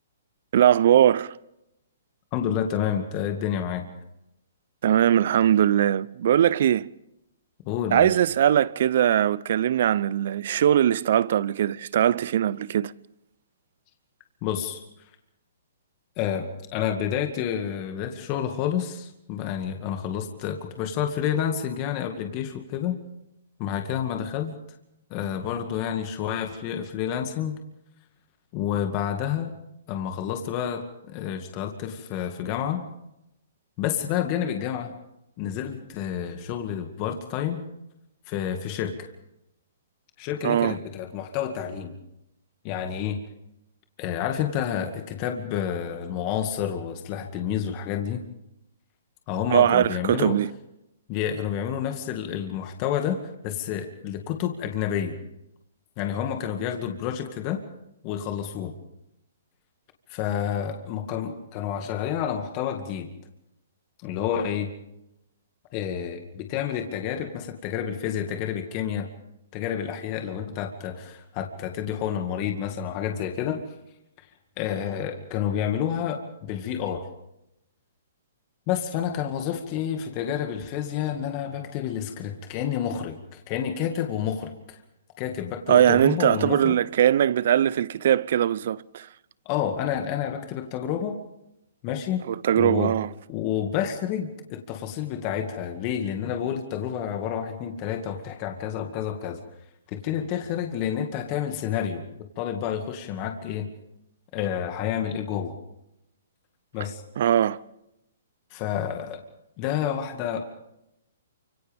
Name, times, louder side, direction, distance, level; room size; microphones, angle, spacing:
voice 1, 0.5-1.3 4.8-6.9 7.9-12.9 40.4-40.8 49.5-50.5 85.7-89.1 92.3-93.1 107.2-107.6, right 10 dB, 60° right, 0.7 m, -21 dB
voice 2, 2.3-3.8 7.7-8.1 14.4-14.8 16.2-16.5 16.7-23.0 23.6-24.6 25.1-27.5 28.5-29.5 29.9-30.8 31.1-32.8 33.8-34.9 35.4-37.6 38.3-39.1 40.2-41.9 42.6-43.2 44.0-48.2 49.3-50.4 51.1-55.2 56.0-57.6 58.0-58.7 60.1-63.1 64.0-64.7 65.7-69.1 69.5-73.7 74.2-74.3 74.6-77.0 78.7-84.8 85.2-86.8 89.5-91.2 91.8-92.2 92.6-93.0 93.3-99.4 99.9-102.0 102.4-103.7 104.3-105.6 106.7-107.0 108.5-109.2 109.6-110.4, left 9 dB, 35° left, 2.1 m, -29 dB
29.0 x 26.0 x 3.6 m
hypercardioid pair, 130°, 0 cm